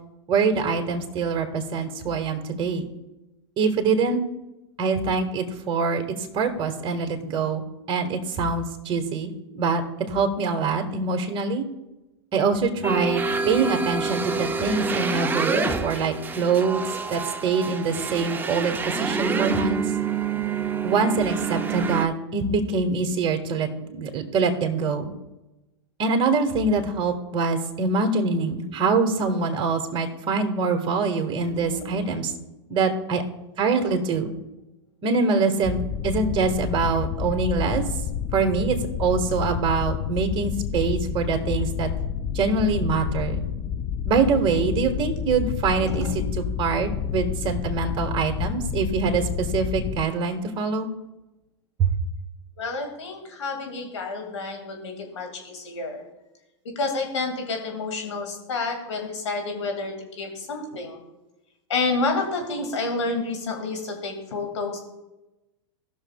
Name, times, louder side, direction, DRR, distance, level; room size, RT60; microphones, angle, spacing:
voice 1, 0.3-2.8 3.6-4.2 4.8-7.6 7.9-9.3 9.5-9.8 10.1-11.6 12.3-19.8 20.8-25.1 26.0-32.3 32.7-33.2 33.6-34.3 35.0-37.8 38.3-41.9 42.3-43.4 44.1-50.9 51.8-51.9, right 4 dB, 35° right, 4 dB, 1.7 m, -24 dB
sound 1, 12.8-22.1, right 5 dB, 15° right, 0.6 m, -27 dB
voice 2, 31.4-32.4 45.7-46.3 52.6-56.0 56.8-61.0 61.7-64.8, left 3 dB, 80° left, 2 dB, 2.2 m, -30 dB
sound 2, 35.6-50.0, left 8 dB, 30° left, 0.5 m, -29 dB
18.0 x 6.4 x 2.4 m, 1.0 s
hypercardioid pair, 105°, 15 cm